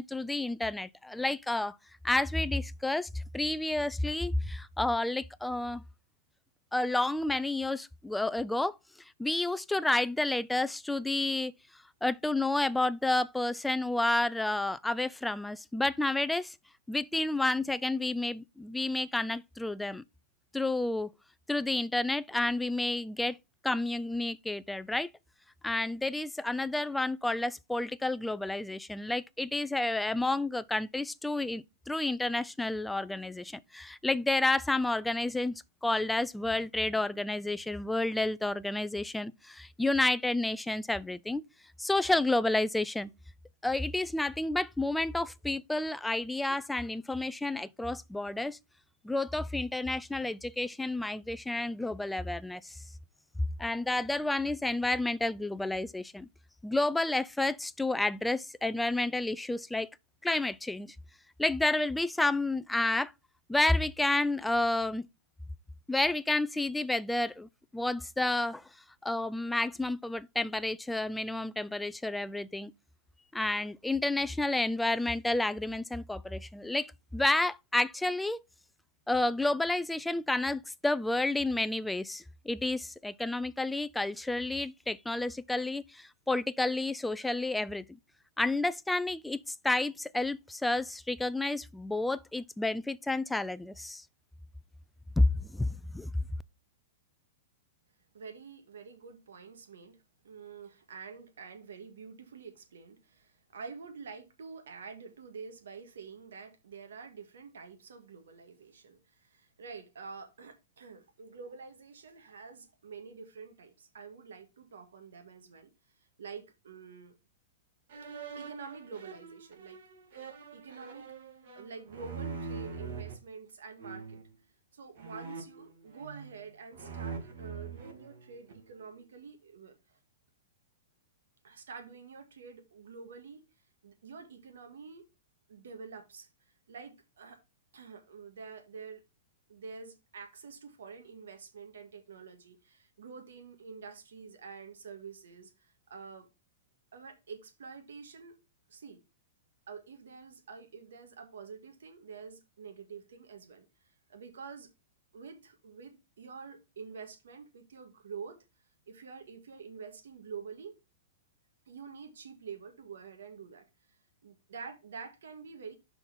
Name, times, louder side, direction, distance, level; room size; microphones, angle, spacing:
voice 1, 0.0-1.8 2.0-5.8 6.7-8.8 9.2-11.5 12.0-16.5 16.9-20.0 20.5-21.1 21.5-23.4 23.6-25.1 25.6-35.5 35.8-41.4 41.8-43.1 43.6-48.6 49.0-52.8 53.6-56.3 56.6-59.9 60.2-61.0 61.4-63.1 63.5-65.1 65.9-68.6 69.0-72.7 73.3-78.4 79.1-88.0 88.4-94.0 95.2-96.1, left 2 dB, 5° left, 0.3 m, -30 dB
voice 2, 98.1-100.0 100.2-115.7 116.2-117.2 118.4-119.8 120.5-121.1 121.5-124.2 124.7-130.0 131.4-133.5 133.8-135.0 135.5-136.3 136.7-137.4 137.7-139.0 139.5-146.3 146.9-148.3 148.7-149.0 149.7-153.7 154.1-154.7 155.1-158.4 158.9-160.8 161.7-163.7 164.2-165.7, right 5 dB, 85° right, 1.7 m, -47 dB
sound 1, 117.9-123.2 123.8-124.3 125.0-126.4 126.7-128.7, right 5 dB, 70° right, 2.0 m, -43 dB
5.6 x 4.4 x 5.4 m
hypercardioid pair, 135°, 0 cm